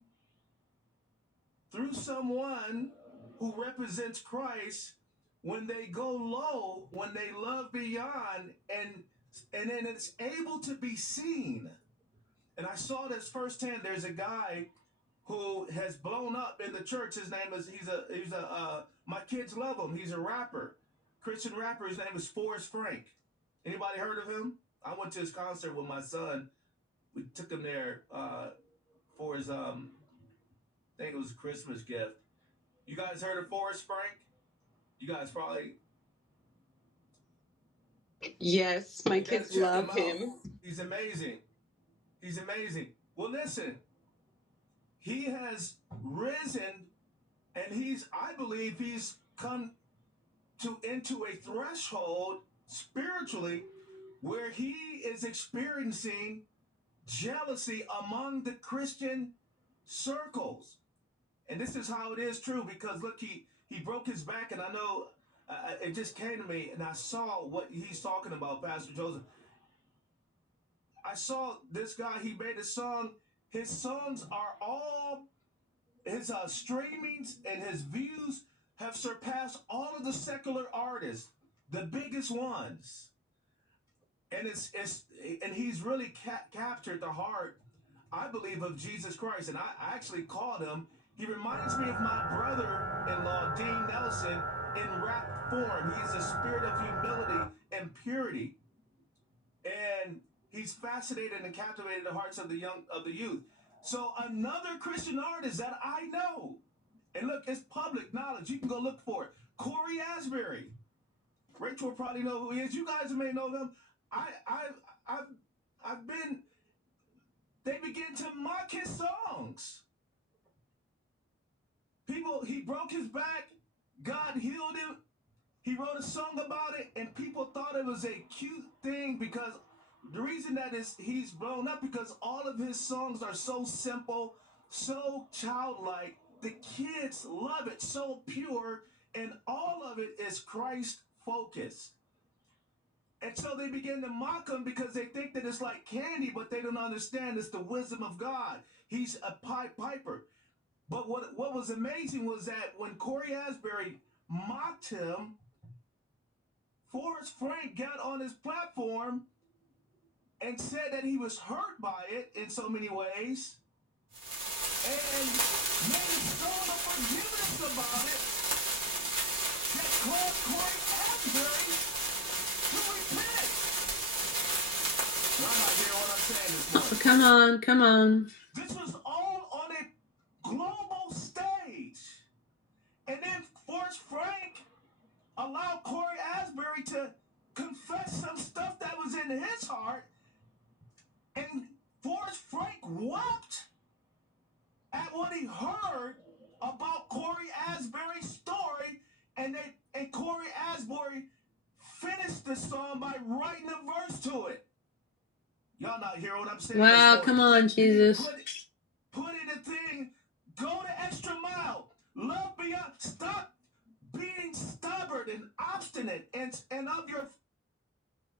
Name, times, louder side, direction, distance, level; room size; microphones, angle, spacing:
voice 1, 1.7-4.9 5.4-9.0 9.3-11.8 12.6-14.6 15.2-20.7 21.2-23.0 23.6-24.5 24.8-26.4 27.1-28.6 29.1-30.3 31.0-32.1 32.9-34.1 35.0-35.7 39.3-40.1 40.6-41.3 42.2-42.9 43.2-43.8 45.0-46.9 47.5-49.1 49.4-49.7 50.6-52.4 52.7-56.4 57.1-59.3 59.9-60.7 61.5-63.4 63.7-65.1 65.5-69.6 71.0-73.1 73.5-75.2 76.0-78.4 78.8-81.3 81.7-83.1 84.3-87.5 87.9-98.5 99.6-100.2 100.5-106.6 107.1-109.3 109.6-110.7 111.5-115.4 115.8-116.4 117.6-119.8 122.1-123.4 124.0-124.9 125.6-138.8 139.1-140.9 141.2-141.9 143.2-150.2 150.9-153.9 154.3-155.3 155.6-155.7 156.9-159.2 160.4-163.5 164.8-165.4 165.8-168.2 169.7-171.7 172.7-173.7 175.4-177.1 178.5-179.9 180.4-182.2 183.1-184.8 185.4-187.1 187.6-190.0 191.3-191.7 192.0-193.6 194.9-199.0 199.4-201.2 201.8-204.6 205.8-207.4 207.8-208.4 209.1-210.1 210.6-211.8 212.1-213.4 214.1-217.3, equal, 15° right, 1.3 m, -38 dB
voice 2, 38.2-40.5, left 1 dB, ahead, 0.7 m, -31 dB
sound 1, 91.5-97.4, right 1 dB, 70° right, 1.8 m, -35 dB
sound 2, 164.2-177.3, right 2 dB, 30° right, 1.7 m, -32 dB
voice 3, 176.4-178.4 206.7-208.3, left 6 dB, 45° left, 0.4 m, -21 dB
4.2 x 3.0 x 3.8 m
head